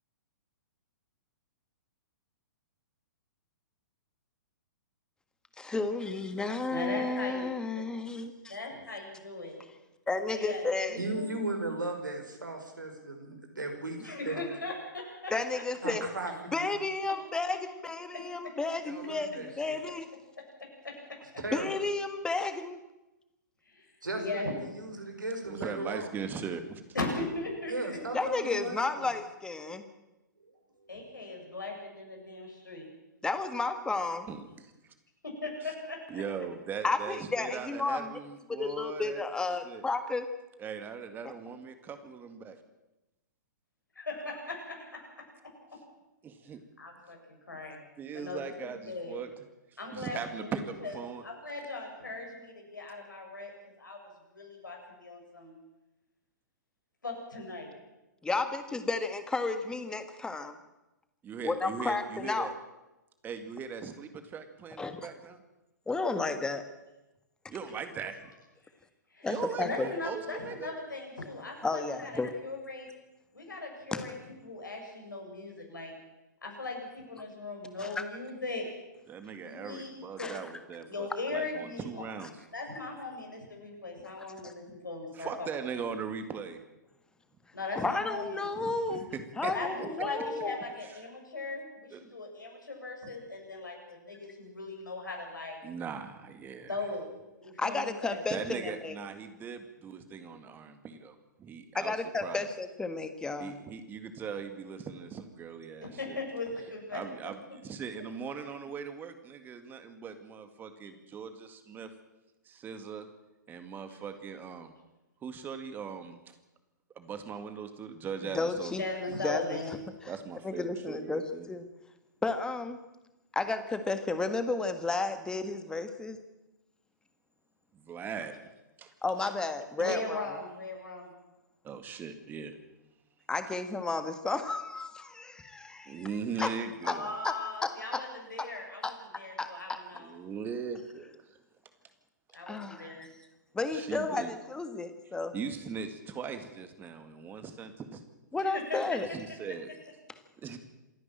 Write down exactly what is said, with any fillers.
Tonight. That's how you do it. That nigga yeah. said. You you women love that soft sensitive, that weak sense. That nigga said, baby, I'm begging, baby, I'm begging, begging, baby. Baby, I'm begging. Just yeah. you use it against them. That light skin shit. yeah, that nigga is not light skinned. A K is blacker than the damn street. That was my song. Yo, that I picked that, and you know I mixed with a little bit of uh crackers. Hey, that that'll warm me a couple of them back. I'm fucking crying. Feels like I just walked. I'm glad just happened to pick up the phone. I'm glad y'all encouraged me to get out of my rut because I was really about to be on some fuck tonight. Y'all bitches better encourage me next time. You hear? When I'm you cracking hear, you hear out. That? Hey, you hear that sleeper track playing in the back now? We don't like that. You don't like that? That's, oh, that's, another, that's another thing too. I feel oh like yeah. We gotta curate. We gotta curate people who actually know music. Like I feel like the people in this room know music. That nigga Eric bugged out with that. Yo, Eric like on two rounds. That's my homie, and it's the replay. So I don't want to listen to him. Fuck that nigga on the replay. No, that's I don't know. I don't know. Like we should have like an amateur. We should do an amateur versus, and then like the niggas who really know how to like. Nah, yeah. So I got a confession. That nigga, nah, he did do his thing on the R and B though. He. I got a confession to make, y'all. He, he, you could tell he be listening to some girly ass shit. I, I shit in the morning on the way to work, nigga, is nothing but motherfucking Georgia Smith, S Z A, and motherfucking um, who shorty um. I bust my windows through the Judge Adams. That's my favorite. I think I listen to Doechii too. But um, I got a confession. Remember when Vlad did his verses? Vlad. Oh my bad. Red, Red Rum. Red Rum. Oh shit, yeah. I gave him all the songs. Nigga. Oh, see, I wasn't there. I wasn't there, so I don't know. Nigga. I wasn't there. But he still had to choose it, so. You snitched twice just now in one sentence. What I said? She said.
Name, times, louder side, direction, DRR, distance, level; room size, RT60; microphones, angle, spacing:
voice 1, 5.6-8.6 10.1-11.0 15.3-16.0 16.5-20.1 21.5-22.8 28.1-29.9 33.2-34.3 36.8-38.1 38.6-40.3 58.2-60.5 61.4-62.5 64.8-64.9 65.9-66.6 69.2-69.9 71.6-72.3 77.8-77.9 80.2-80.4 84.4-84.5 87.8-89.1 89.4-90.6 97.6-98.9 101.7-103.5 118.4-118.8 119.2-119.6 120.4-121.2 121.5-121.7 122.2-122.8 123.3-126.2 129.0-130.3 133.3-136.0 136.4-136.5 136.9-137.0 137.2-137.3 137.6-138.0 138.8-138.9 139.4-139.8 142.5-143.0 143.5-145.3 148.3-149.1, left 3 dB, 5° left, 9 dB, 1.7 m, -32 dB
voice 2, 6.7-7.5 8.5-9.6 10.3-11.3 14.0-16.0 18.1-18.2 20.8-20.9 23.7-23.9 24.1-24.5 26.9-28.0 30.9-32.9 35.2-36.2 44.0-45.1 46.8-47.2 47.5-47.8 48.1-49.2 49.8-50.2 50.5-51.0 51.2-53.5 53.8-54.0 54.3-55.5 57.0-57.7 69.1-69.3 69.6-72.9 73.3-74.1 74.4-75.9 76.4-78.7 79.4-79.9 80.2-80.3 80.9-82.0 82.5-85.5 85.7-85.8 87.5-88.5 89.4-95.6 96.7-97.1 97.4-98.2 105.8-107.0 108.5-108.6 118.8-119.7 129.8-131.1 136.8-140.1 142.3-143.1 148.4-148.8, left 2 dB, 80° left, 1 dB, 7.4 m, -38 dB
voice 3, 11.0-14.4 15.8-16.8 18.8-19.8 21.4-21.7 24.0-26.1 27.7-29.1, right 2 dB, 80° right, 4 dB, 5.3 m, -36 dB
voice 4, 25.5-26.8 34.3-34.7 35.6-35.7 36.1-39.2 39.6-39.8 40.6-42.6 46.2-46.6 47.5-47.6 48.0-49.3 49.9-51.2 61.2-62.5 63.2-65.4 67.5-68.2 69.3-70.7 79.1-82.4 85.1-86.6 88.6-89.5 89.8-89.9 90.8-91.1 91.9-92.1 95.6-96.9 98.3-102.0 102.2-102.5 103.4-106.2 106.9-111.9 112.5-113.1 113.5-114.7 115.2-116.4 117.0-118.8 120.1-121.5 127.7-128.3 128.8-128.9 129.9-130.0 131.6-132.5 133.5-133.6 135.9-137.1 140.0-141.3 142.8-143.0 143.7-144.3 145.3-148.0 149.1-149.7 150.4-150.6, right 6 dB, 20° right, 9 dB, 2.1 m, -40 dB
27.0 x 11.0 x 9.1 m, 1.0 s
figure-of-eight pair, 115°, 10 cm